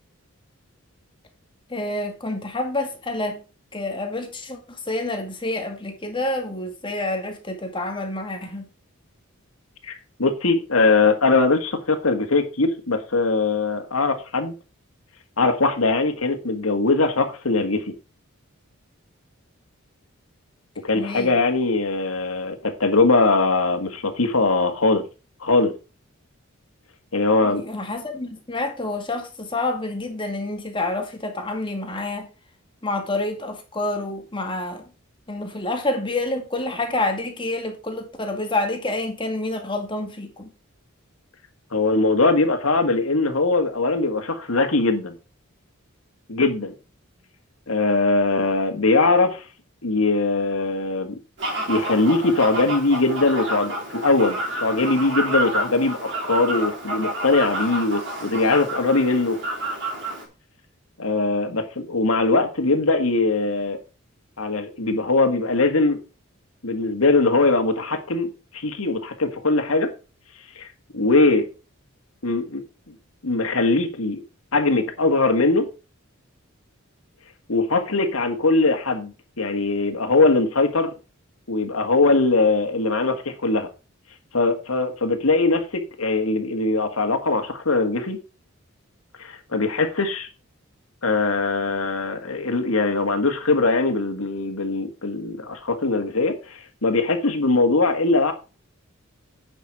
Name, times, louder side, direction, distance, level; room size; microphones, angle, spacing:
voice 1, 1.7-3.4 3.7-8.7 20.9-21.3 27.4-32.3 32.8-34.9 35.3-40.5, left 2 dB, 25° left, 1.9 m, -28 dB
voice 2, 9.8-14.5 15.4-17.9 20.8-25.0 25.4-25.7 27.1-27.6 41.7-45.2 46.3-46.7 47.7-49.5 49.8-51.2 51.7-59.4 61.0-63.8 64.4-66.0 66.6-69.9 70.6-70.7 70.9-71.5 72.2-72.9 73.2-74.2 74.5-75.7 77.5-80.9 81.5-83.7 84.3-88.2 89.2-90.3 91.0-98.3, left 3 dB, 80° left, 1.7 m, -21 dB
Fowl, 51.4-60.2, right 1 dB, 60° right, 3.5 m, -29 dB
9.3 x 6.2 x 4.9 m
head